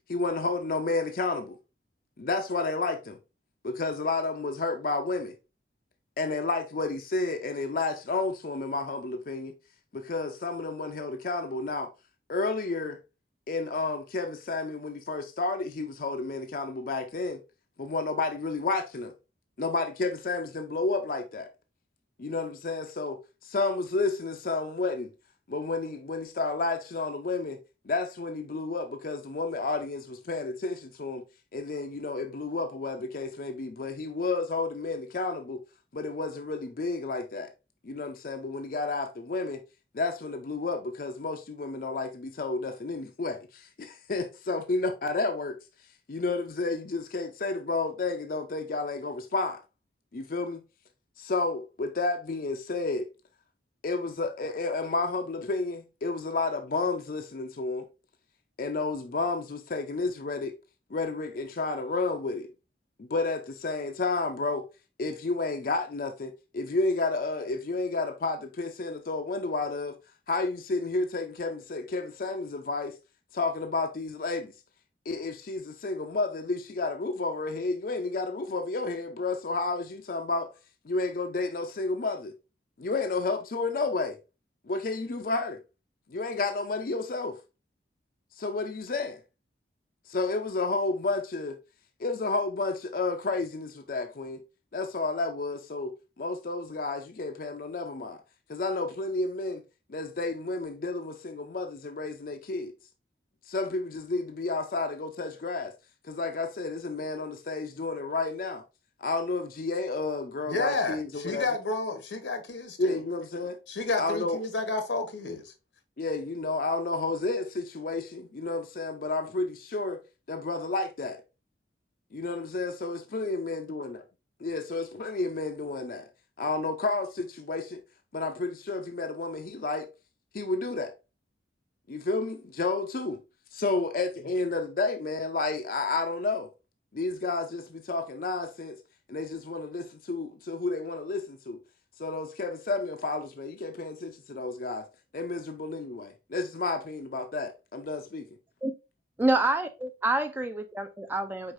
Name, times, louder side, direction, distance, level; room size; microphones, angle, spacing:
voice 1, 0.1-1.6 2.2-3.2 3.6-5.3 6.2-9.5 9.9-11.9 12.3-13.0 13.5-17.4 17.8-19.1 19.6-21.5 22.2-25.1 25.5-27.6 27.9-31.2 31.5-35.6 35.9-37.5 37.8-39.6 39.9-45.6 46.1-49.6 50.1-50.6 51.2-53.1 53.8-57.9 58.6-60.5 60.9-62.5 63.0-64.7 65.0-70.0 70.3-72.9 73.3-74.5 75.1-80.5 80.8-82.3 82.8-84.2 84.7-85.6 86.1-87.4 88.4-89.2 90.1-91.6 92.0-94.4 94.7-98.2 98.5-99.6 99.9-102.7 103.5-105.7 106.0-108.6 109.0-111.5 112.8-113.6 114.0-114.4 116.0-120.0 120.3-121.2 122.1-123.9 124.4-126.1 126.4-127.8 128.1-129.9 130.3-130.9 131.9-133.2 133.5-136.5 136.9-138.8 139.1-141.6 142.0-144.9 145.1-148.3, left 3 dB, 50° left, 0.5 m, -31 dB
voice 2, 110.4-113.0 113.7-115.5, left 3 dB, 85° left, 1.0 m, -31 dB
voice 3, 149.2-151.5, right 2 dB, 10° right, 0.4 m, -27 dB
4.7 x 4.4 x 2.5 m
head